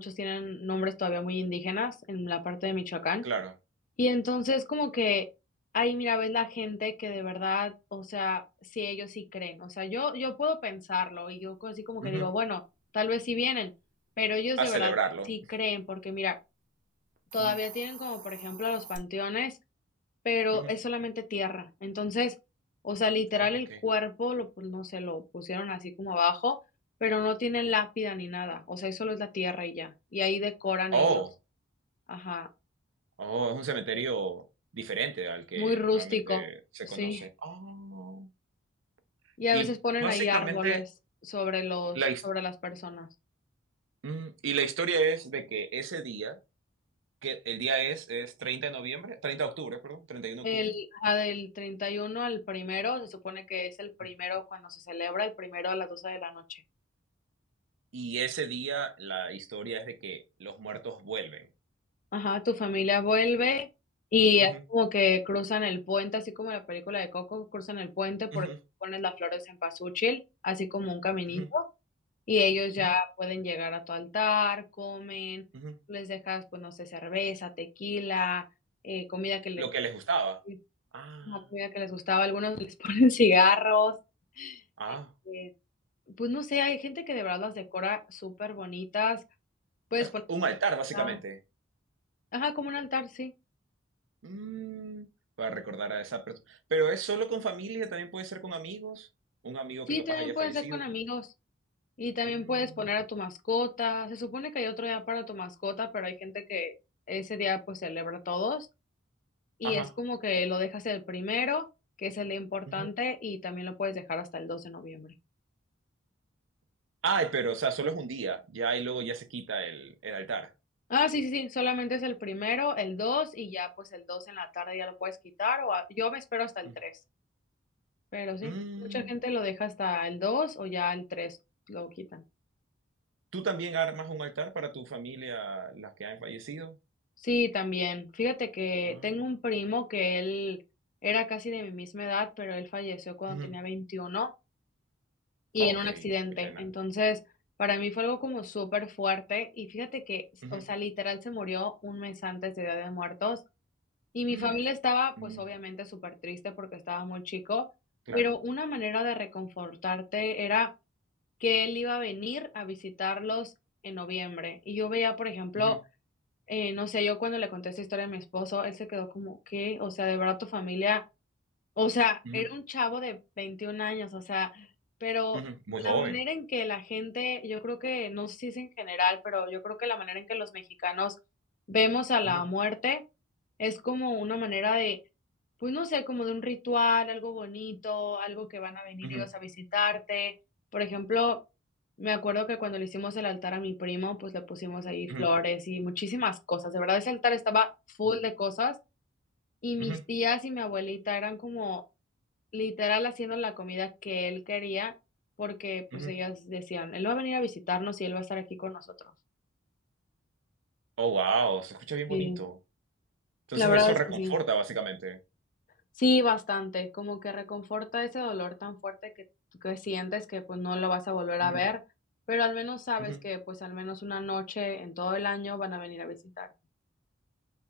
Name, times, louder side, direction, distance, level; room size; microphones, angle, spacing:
voice 1, 0.0-3.2 4.0-5.2 5.7-8.4 8.7-12.6 12.9-13.7 14.2-14.9 15.3-16.4 17.3-19.5 20.2-22.3 22.8-26.6 27.0-31.2 32.1-32.5 35.6-36.4 36.8-37.2 39.4-40.8 41.2-43.1 50.4-56.6 62.1-63.7 64.1-68.5 68.8-71.6 72.3-75.4 75.9-78.4 78.8-79.6 81.3-84.0 84.4-84.6 85.3-85.5 86.2-89.2 89.9-90.1 90.9-91.2 92.3-93.3 99.9-101.3 102.0-106.7 107.1-108.7 109.6-111.7 112.0-115.1 120.9-126.9 128.1-131.4 131.7-132.2 137.2-140.6 141.0-144.3 145.5-147.2 147.6-150.2 150.5-153.4 154.1-157.6 158.1-160.7 161.4-163.5 163.8-165.8 166.5-171.0 171.8-174.7 175.0-175.4 175.8-181.1 181.7-183.0 183.6-185.0 185.6-190.3 190.7-191.4 192.0-197.7 198.0-198.7 199.6-201.8 202.5-204.9 205.4-208.8 212.1-212.4 213.5-214.3 216.0-218.9 219.6-221.8 222.3-226.5, left 4 dB, 45° left, 0.5 m, -30 dB
voice 2, 14.6-15.3 17.4-17.6 20.5-20.7 23.4-23.8 30.9-31.3 33.2-34.4 34.7-38.3 39.5-39.7 40.0-40.8 41.9-42.2 44.0-46.4 47.2-50.6 57.9-61.5 64.4-64.6 68.3-68.6 71.3-71.5 72.8-72.9 75.5-75.7 79.6-80.4 80.9-81.5 84.8-85.1 90.0-91.4 94.2-95.1 95.4-99.1 99.4-100.9 102.3-102.8 109.6-109.9 112.7-112.9 117.0-120.5 128.4-129.1 133.3-136.8 138.9-139.2 143.3-143.5 145.6-146.0 146.4-146.6 150.4-150.6 154.3-154.6 155.2-155.4 158.1-158.2 165.6-165.8 172.3-172.4 175.3-176.2 182.2-182.4 189.0-189.3 195.1-195.3 199.8-200.0 205.9-206.1 211.0-212.6 213.5-215.2 221.4-221.6 223.0-223.2, right 5 dB, 90° right, 0.7 m, -32 dB
Hiss, 17.2-19.0, right 8 dB, 40° right, 0.7 m, -45 dB
5.7 x 3.4 x 2.3 m
head